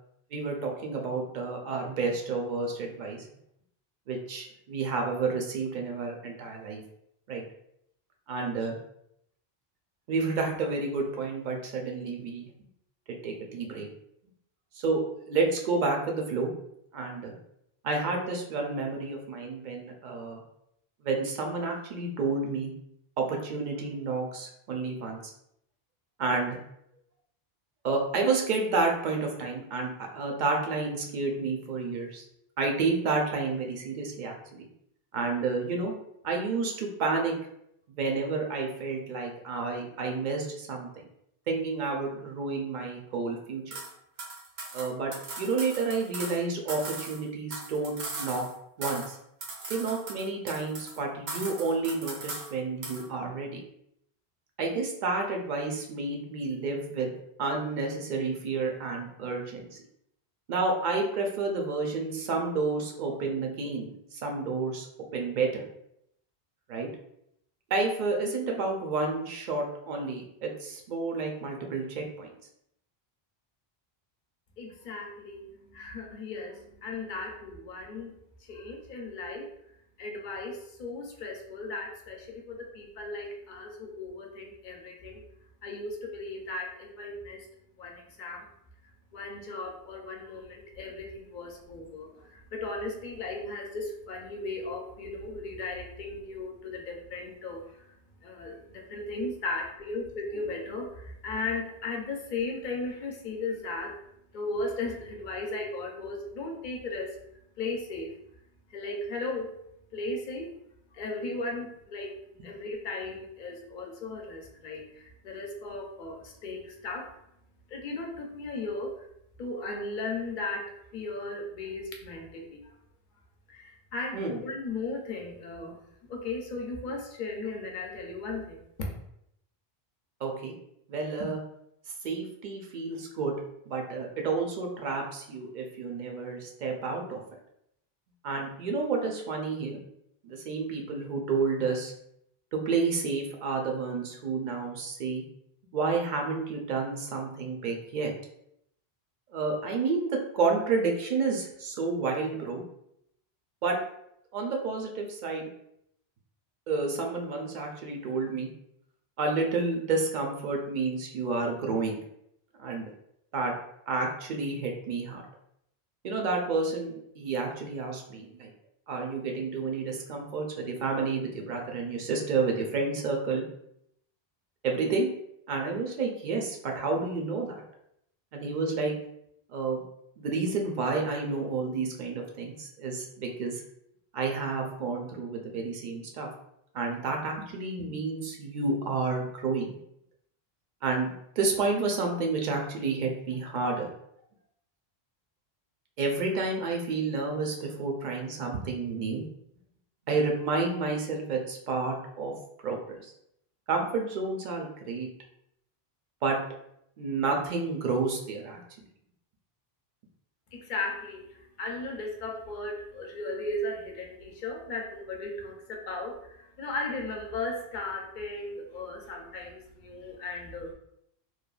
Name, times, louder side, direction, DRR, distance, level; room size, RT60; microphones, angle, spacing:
voice 1, 0.3-3.2 4.1-6.8 7.3-7.4 8.3-8.7 10.1-12.5 13.2-13.9 14.7-16.5 16.9-17.4 17.8-20.4 21.0-22.7 23.2-25.2 26.2-26.6 27.8-32.2 32.6-34.7 35.1-35.9 36.2-37.3 37.9-41.0 41.5-43.7 44.7-48.4 48.8-49.2 49.7-53.6 54.6-59.8 60.5-64.9 65.1-65.6 66.7-66.9 67.7-72.3 124.1-124.4 130.2-130.5 130.9-131.4 132.0-133.4 133.7-137.2 138.2-139.8 140.2-141.9 142.5-145.2 145.7-148.1 149.3-152.6 153.6-153.8 154.3-155.5 156.7-158.5 159.2-162.0 162.6-162.9 163.3-163.5 163.9-165.2 166.0-168.5 168.9-173.4 174.6-175.1 175.5-177.6 178.3-178.9 179.5-179.8 180.2-183.6 184.1-186.3 186.7-189.7 190.8-193.9 196.0-199.3 200.1-202.3 202.6-203.1 203.7-205.1 206.2-206.4 207.0-208.6, right 4 dB, 60° right, 1 dB, 0.6 m, -30 dB
sound 1, 43.7-43.9 44.2-46.4 46.7-48.5 48.8-49.2 49.4-51.0 51.3-52.5 52.8-53.1, right 3 dB, 80° right, 0.9 m, -39 dB
voice 2, 74.6-78.1 78.4-79.5 80.0-85.2 85.6-87.5 87.8-88.5 89.1-104.0 104.3-107.2 107.6-108.1 108.7-109.6 109.9-110.5 110.9-112.2 112.4-117.1 117.7-118.9 119.4-122.7 123.5-125.8 126.1-128.9 210.5-220.7, left 2 dB, 55° left, 2 dB, 0.6 m, -36 dB
3.1 x 2.2 x 2.3 m, 0.76 s
omnidirectional pair, 1.0 m